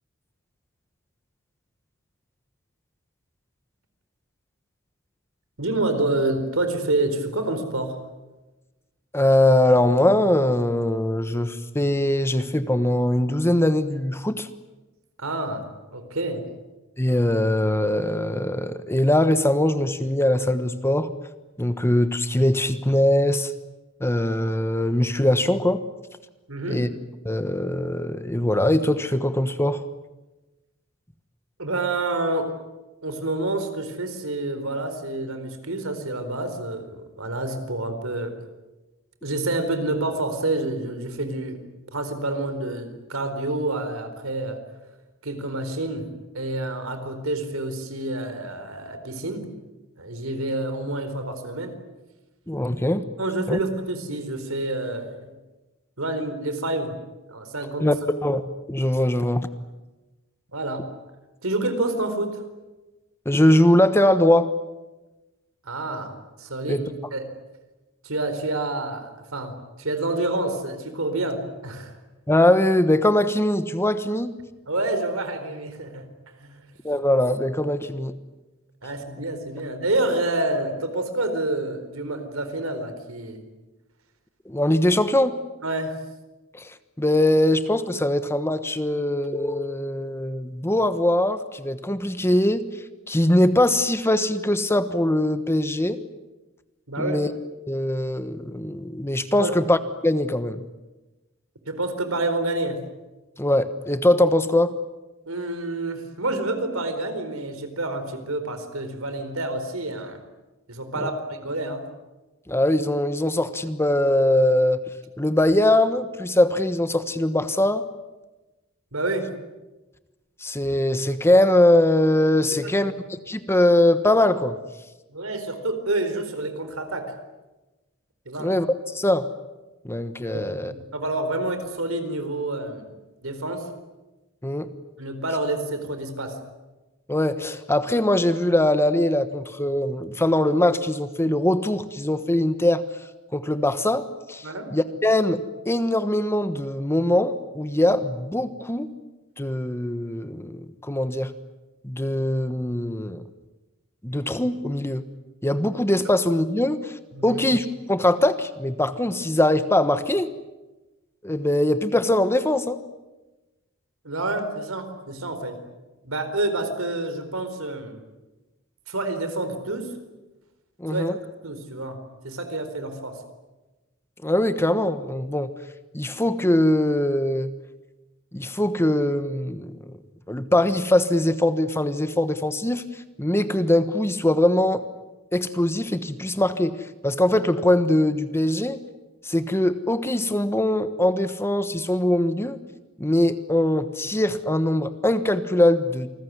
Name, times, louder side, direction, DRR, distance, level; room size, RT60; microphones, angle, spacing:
voice 1, 5.6-8.0 15.2-16.4 26.5-26.9 31.6-32.5 33.0-38.3 39.2-41.6 41.9-44.6 45.2-46.1 46.3-49.5 50.0-51.7 53.2-55.3 56.0-56.9 57.3-57.9 60.5-60.8 61.4-62.4 65.6-67.2 68.0-71.9 74.7-76.1 76.4-76.6 78.8-83.4 85.6-85.9 96.9-97.2 99.4-99.5 101.7-102.8 105.3-110.2 110.7-111.8 118.9-119.3 122.6-122.9 125.1-127.1 128.3-128.5 130.3-132.9 133.2-133.7 135.0-136.4 144.4-144.7 157.1-157.4 164.0-165.6 166.0-168.0 168.9-169.9 170.9-171.1 171.4-172.0 172.2-173.2, right 2 dB, 80° right, 8 dB, 4.4 m, -28 dB
voice 2, 9.1-14.5 17.0-21.1 21.6-23.5 24.0-25.8 26.7-26.9 27.2-29.8 52.5-53.0 53.5-53.6 57.8-58.0 58.2-58.4 58.7-59.5 63.2-64.5 66.7-66.8 72.3-74.3 76.8-78.1 84.5-85.4 86.5-86.7 87.0-92.7 93.1-96.0 97.0-97.3 97.7-99.8 100.0-100.7 103.4-104.7 111.0-111.1 112.5-114.8 115.2-117.9 120.4-124.6 128.4-128.7 128.9-129.3 129.8-130.7 134.4-134.7 137.1-142.8 143.3-148.9 149.4-151.3 151.8-153.2 154.0-155.0 155.4-160.3 161.2-162.8 170.8-171.2 174.2-175.5 175.9-177.5 178.3-179.9 180.3-184.8 185.3-186.8 187.0-188.8 189.2-192.6 193.0-196.1, left 1 dB, 10° left, 11 dB, 1.2 m, -22 dB
28.0 x 20.5 x 9.7 m, 1.1 s
head